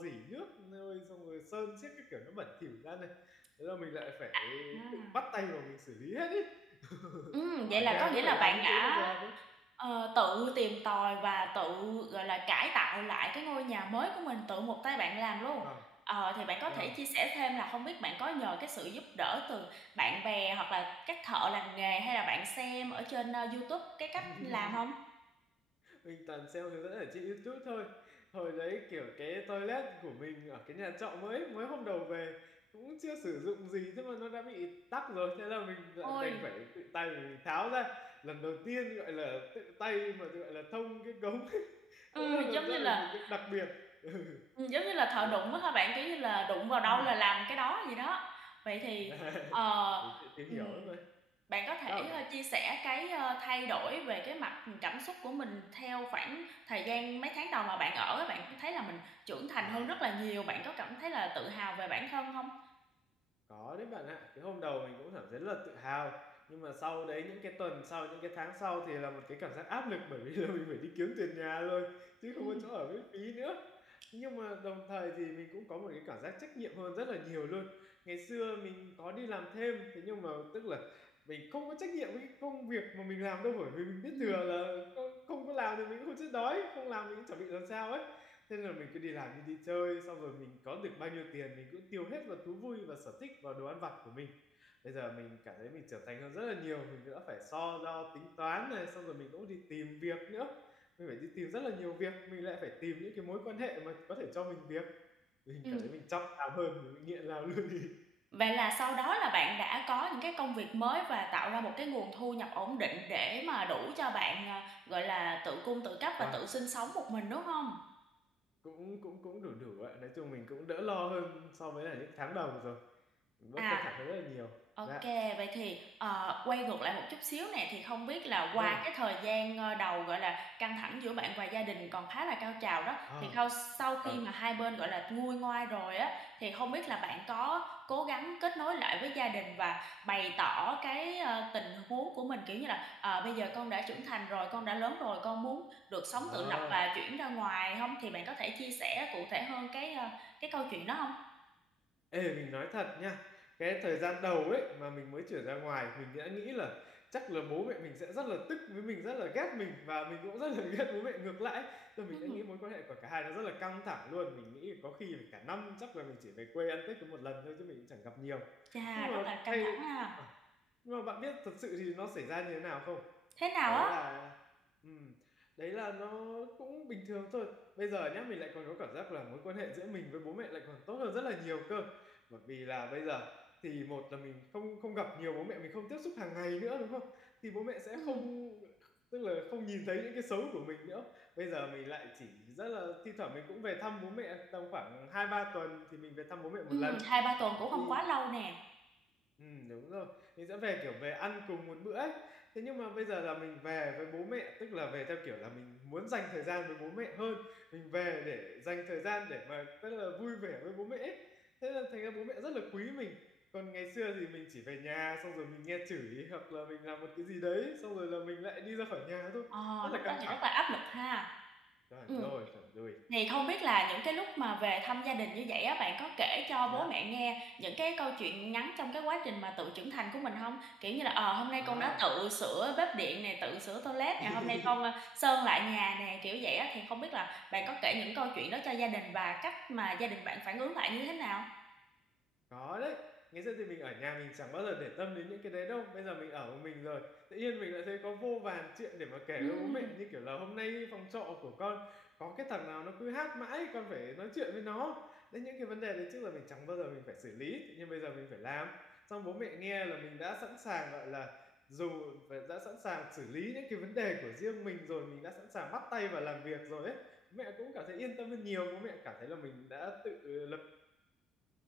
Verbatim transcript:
dỉ nước thôi, xong rồi sơn xiếc cái kiểu nó bẩn thỉu ra này, thế là mình lại phải tự À. bắt tay vào mình xử lý hết ấy. Ừm, vậy Ở là có nhà nghĩa có là phải làm bạn như thế bao đã, giờ không? ờ, tự tìm tòi và tự, gọi là, cải tạo lại cái ngôi nhà mới của mình, tự một tay bạn làm luôn. Vâng, Ờ, thì bạn có thể vâng. chia sẻ thêm là không biết bạn có nhờ cái sự giúp đỡ từ bạn bè hoặc là các thợ làm nghề, hay là bạn xem ở trên, ơ, YouTube cái cách làm hông? Mình toàn xem hướng dẫn ở trên YouTube thôi. Hồi đấy, kiểu, cái toilet của mình ở cái nhà trọ mới mới hôm đầu về cũng chưa sử dụng gì, thế mà nó đã bị tắc rồi, thế là mình lại đành Ôi! phải tự tay mình tháo ra. Lần đầu tiên, gọi là, tự tay mà, gọi là, thông cái cống cũng là Ừm, một giống như rất là một là cái đặc biệt. Ừ. ừm, giống như là thợ Đấy. đụng á hả bạn? Kiểu như là, đụng vào đâu là Ừm. làm cái đó vậy đó. Vậy thì, ờ, Mình tự tìm hiểu ừm, ấy mà. bạn có thể, Sao hả ơ, bạn? chia sẻ cái, ơ, thay đổi về cái mặt, ừm, cảm xúc của mình theo khoảng thời gian mấy tháng đầu mà bạn ở á, bạn có thấy là mình trưởng thành hơn rất À. là nhiều, bạn có cảm thấy là tự hào về bản thân hông? Có đấy bạn ạ. Cái hôm đầu mình cũng cảm thấy rất là tự hào, nhưng mà sau đấy những cái tuần sau, những cái tháng sau thì là một cái cảm giác áp lực, bởi vì là mình phải đi kiếm tiền nhà rồi, chứ không có chỗ Ừm. ở miễn phí nữa. Nhưng mà đồng thời thì mình cũng có một cái cảm giác trách nhiệm hơn rất là nhiều luôn. Ngày xưa mình có đi làm thêm, thế nhưng mà tức là mình không có trách nhiệm với cái công việc mà mình làm đâu, bởi vì mình biết thừa Ừm. là không không có làm thì mình cũng không chết đói, không làm mình cũng chả bị làm sao ấy. Thế nên là mình cứ đi làm như đi chơi, xong rồi mình có được bao nhiêu tiền mình cũng tiêu hết vào thú vui và sở thích, vào đồ ăn vặt của mình. Bây giờ mình cảm thấy mình trưởng thành hơn rất là nhiều, mình đã phải so đo tính toán này, xong rồi mình cũng đi tìm việc nữa. Mình phải đi tìm rất là nhiều việc, mình lại phải tìm những cái mối quan hệ mà có thể cho mình việc. Mình cảm thấy Ừm. mình chăm làm hơn, mình nghiện làm luôn đi. Vậy là sau đó là bạn đã có những cái công việc mới và tạo ra một cái nguồn thu nhập ổn định để mà đủ cho bạn, ờ, gọi là, tự cung tự cấp và Vâng. tự sinh sống một mình, đúng hông? Cũng cũng cũng đủ đủ ạ. Nói chung mình cũng đỡ lo hơn so với là những tháng đầu rồi, mình bớt căng thẳng À. hơn rất là nhiều. Ô Dạ. kê, vậy thì, ờ, quay ngược lại một chút xíu nè, thì không biết là qua Vâng. cái thời gian, ơ, đầu, gọi là, căng thẳng giữa bạn và gia đình còn khá là cao trào đó, thì Ờ. khau sau khi Vâng. mà hai bên, gọi là, nguôi ngoai rồi á, thì không biết là bạn có cố gắng kết nối lại với gia đình và bày tỏ cái, ơ, tình huống của mình, kiểu như là, ờ, "Bây giờ con đã trưởng thành rồi, con đã lớn rồi, con muốn được sống tự lập Ờ. và chuyển ra ngoài" hông? Thì bạn có thể chia sẻ cụ thể hơn cái, ơ, cái câu chuyện đó hông? Ê, mình nói thật nha, cái thời gian đầu ấy, mà mình mới chuyển ra ngoài, mình đã nghĩ là chắc là bố mẹ mình sẽ rất là tức với mình, rất là ghét mình và mình cũng rất là ghét bố mẹ ngược lại. Nên mình đã nghĩ Ừm. mối quan hệ của cả hai nó rất là căng thẳng luôn, mình nghĩ có khi phải cả năm chắc là mình chỉ về quê ăn Tết có một lần thôi chứ mình cũng chẳng gặp nhiều. Chà, Nhưng rất mà là căng thay thẳng ờ, ha. nhưng mà bạn biết thật sự thì nó xảy ra như thế nào không? Thế nào Đấy á? là ừm, đấy là nó cũng bình thường thôi. Bây giờ nhá, mình lại còn có cảm giác là mối quan hệ giữa mình với bố mẹ lại còn tốt hơn rất là nhiều cơ. Bởi vì là bây giờ thì một là mình không không gặp nhiều bố mẹ, mình không tiếp xúc hàng ngày nữa, đúng không? Thì bố mẹ sẽ Ừm. không tức là không nhìn thấy những cái xấu của mình nữa. Bây giờ mình lại chỉ rất là thi thoảng mình cũng về thăm bố mẹ, tầm khoảng hai ba tuần thì mình về thăm bố mẹ một lần. Ừm, hai ba tuần cũng hông Thì quá lâu nè. Ừm, đúng rồi, mình sẽ về, kiểu, về ăn cùng một bữa ấy. Thế nhưng mà bây giờ là mình về với bố mẹ, tức là về theo kiểu là mình muốn dành thời gian với bố mẹ hơn, mình về để dành thời gian để mà rất là vui vẻ với bố mẹ ấy. Thế là thành ra bố mẹ rất là quý mình. Còn ngày xưa thì mình chỉ về nhà xong rồi mình nghe chửi hoặc là mình làm một cái gì đấy, xong rồi là mình lại đi ra khỏi nhà thôi, Ờ, rất là lúc đó căng thì rất là thẳng. áp lực ha. Chuẩn Ừm, rồi, chuẩn rồi. thì không biết là những cái lúc mà về thăm gia đình như vậy á, bạn có kể cho bố Dạ. mẹ nghe những cái câu chuyện ngắn trong cái quá trình mà tự trưởng thành của mình hông? Kiểu như là, ờ, "Hôm nay con đã À. tự sửa bếp điện nè, tự sửa toilet nè, hôm nay con, ơ, sơn lại nhà nè", kiểu vậy á, thì không biết là bạn có kể những câu chuyện đó cho gia đình và cách mà gia đình bạn phản ứng lại như thế nào? Có đấy. Ngày xưa thì mình ở nhà mình chẳng bao giờ để tâm đến những cái đấy đâu. Bây giờ mình ở một mình rồi, tự nhiên mình lại thấy có vô vàn chuyện để mà kể với bố mẹ, Ừm. như kiểu là "Hôm nay phòng trọ của con có cái thằng nào nó cứ hát mãi, con phải nói chuyện với nó." Đấy, những cái vấn đề đấy trước giờ mình chẳng bao giờ mình phải xử lý, tự nhiên bây giờ mình phải làm. Xong bố mẹ nghe là mình đã sẵn sàng, gọi là, dù và đã sẵn sàng xử lý những cái vấn đề của riêng mình rồi, mình đã sẵn sàng bắt tay vào làm việc rồi ấy, bố mẹ cũng cảm thấy yên tâm hơn nhiều, bố mẹ cảm thấy là mình đã tự lập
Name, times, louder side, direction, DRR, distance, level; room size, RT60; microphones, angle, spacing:
voice 1, 0.0-6.5 6.8-7.3 7.7-9.3 15.6-15.8 16.7-16.9 24.2-24.8 25.9-43.7 44.0-44.4 45.2-45.3 46.8-47.1 49.0-49.6 50.0-51.0 51.9-52.2 59.6-59.9 63.5-66.2 66.5-94.3 94.6-104.9 105.5-107.9 116.2-116.4 118.6-122.8 123.4-124.5 124.8-125.1 128.6-128.8 133.1-133.3 134.0-134.2 146.2-146.8 152.1-168.4 168.7-169.8 170.2-170.3 170.8-173.0 173.7-174.3 174.8-175.1 175.6-183.3 183.6-188.7 189.1-197.0 197.7-198.0 199.4-200.1 200.4-211.2 211.6-213.1 213.5-219.5 219.8-220.4 221.9-223.0 226.7-226.9 231.6-232.0 234.2-234.7 242.5-243.0 243.3-258.7 259.1-261.3 261.7-267.0 267.3-270.6, left 3 dB, 40° left, 5 dB, 0.3 m, -42 dB
voice 2, 4.7-5.2 7.3-9.1 9.8-15.7 16.1-25.0 36.0-36.4 42.1-43.3 44.6-49.1 49.5-50.2 50.5-50.9 51.5-62.5 72.3-72.6 84.1-84.5 105.6-105.9 108.3-117.8 123.6-123.8 124.8-151.1 162.1-162.4 168.7-170.1 173.4-173.9 188.0-188.2 196.7-198.6 219.5-221.3 222.1-222.3 223.1-241.5 249.4-249.9, right 5 dB, 55° right, 5 dB, 0.3 m, -36 dB
3.3 x 2.1 x 3.0 m, 0.90 s
supercardioid pair, 75°, 0 cm